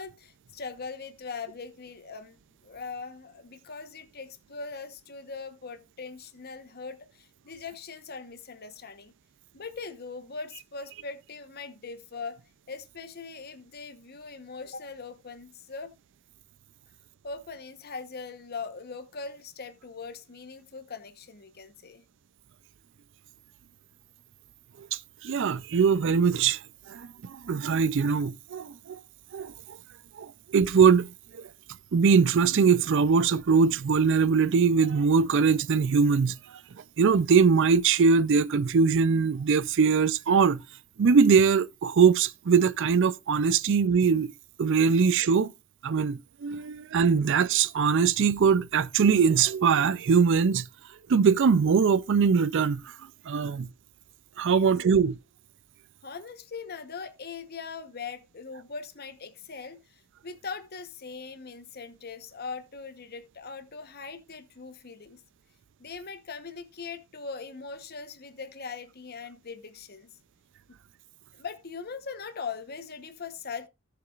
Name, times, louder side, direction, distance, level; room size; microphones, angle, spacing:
voice 1, 0.0-2.4 2.6-9.1 9.5-15.9 17.2-22.0 54.4-54.7 56.0-65.2 65.8-70.1 70.7-70.8 71.3-73.7, left 4 dB, 45° left, 1.0 m, -41 dB
voice 2, 24.9-26.6 26.9-29.0 29.3-29.5 30.2-31.4 31.9-36.4 37.0-40.6 41.0-44.3 44.6-45.5 45.8-50.7 51.1-52.8 53.3-53.7 54.4-55.2, right 6 dB, 60° right, 0.4 m, -22 dB
17.0 x 6.8 x 2.4 m
head